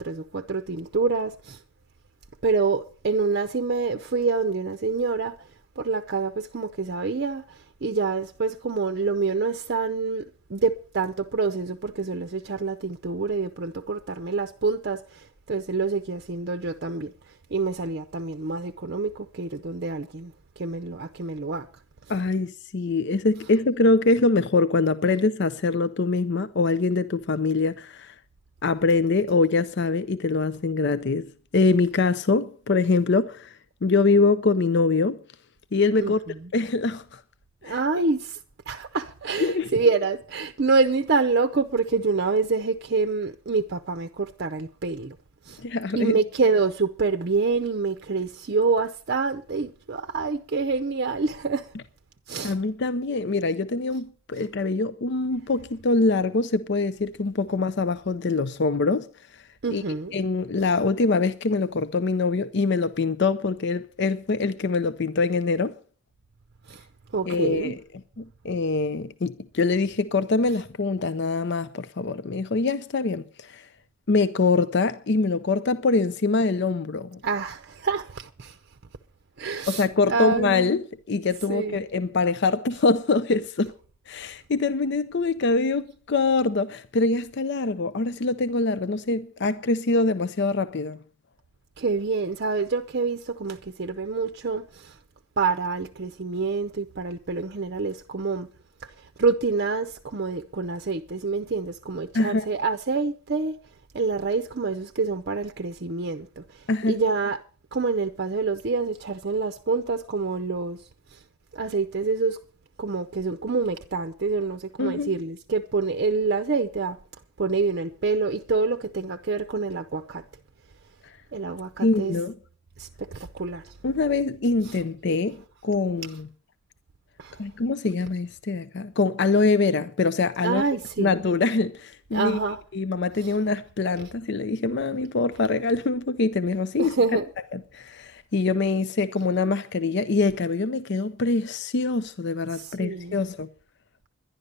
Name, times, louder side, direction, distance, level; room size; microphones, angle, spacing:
voice 1, 0.0-1.6 2.4-5.4 5.8-17.1 17.5-21.7 36.0-36.3 37.6-38.4 38.7-45.2 45.5-45.6 46.0-51.7 52.3-52.5 59.6-60.1 66.7-66.8 67.1-67.8 77.2-78.6 79.4-80.7 81.5-81.8 91.8-95.0 95.4-98.5 98.8-103.6 103.9-107.4 107.7-110.8 111.1-111.2 111.5-112.4 112.8-117.0 117.4-120.2 121.3-122.1 122.8-123.7 124.7-124.8 127.2-127.4 130.4-131.1 132.1-132.6 133.2-133.3 136.8-137.3 142.5-143.2, right 4 dB, 50° right, 0.6 m, -27 dB
voice 2, 22.1-28.1 28.6-33.5 33.8-35.2 35.7-36.2 36.5-37.2 37.7-37.8 39.4-39.7 45.6-46.2 52.4-59.1 59.7-59.8 60.1-65.7 67.3-67.8 68.2-73.6 74.1-77.2 79.7-83.7 84.1-91.0 102.1-102.4 106.7-107.0 114.8-115.2 121.8-122.3 123.8-126.3 127.4-130.6 131.0-132.4 132.7-137.0 137.5-143.5, left 3 dB, 55° left, 0.5 m, -24 dB
11.0 x 11.0 x 6.6 m
head